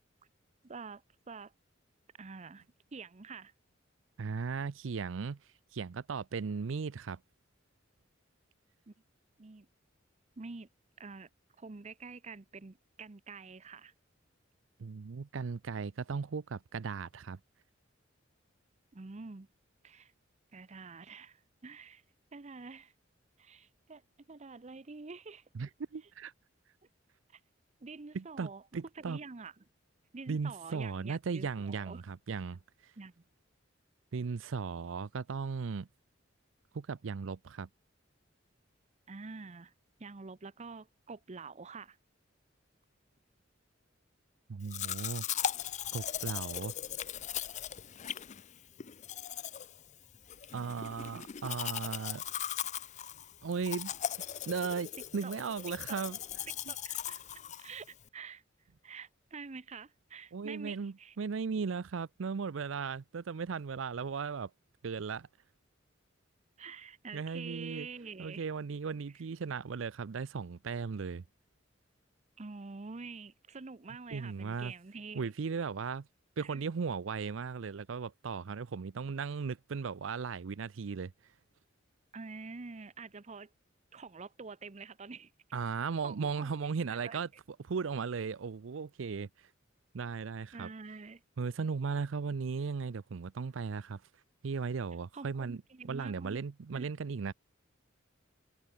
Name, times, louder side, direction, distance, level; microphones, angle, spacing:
voice 1, 0.6-1.5 2.2-2.6 2.9-3.5 8.9-9.0 9.4-9.7 10.4-10.7 11.0-11.3 11.6-13.9 18.9-19.5 19.8-20.1 20.5-22.0 22.3-22.9 23.4-24.0 24.3-25.4 27.3-27.4 27.8-28.6 29.0-29.6 30.1-32.0 33.0-33.2 39.1-39.7 40.0-42.0 55.2-55.3 55.9-56.0 56.7-57.2 57.6-58.4 58.8-61.2 66.6-68.5 72.4-75.3 76.4-76.6 82.1-83.5 83.9-85.3 86.0-86.6 86.9-87.2 90.5-91.2 95.1-96.4 96.7-96.9, right 4 dB, 35° right, 0.7 m, -47 dB
voice 2, 4.2-5.4 5.7-7.2 14.8-17.4 25.5-26.3 28.1-29.2 30.3-32.9 34.1-35.9 36.7-37.7 44.5-45.2 45.9-46.7 50.5-52.2 53.4-53.9 54.5-56.2 60.3-64.5 64.8-65.3 67.1-67.9 68.2-71.2 74.1-74.7 75.1-76.1 76.4-81.1 85.5-87.3 87.6-89.5 89.9-90.7 91.4-94.0 94.4-97.3, right 5 dB, 75° right, 0.5 m, -37 dB
Domestic sounds home sounds, 44.7-58.1, left 10 dB, 40° left, 0.6 m, -39 dB
head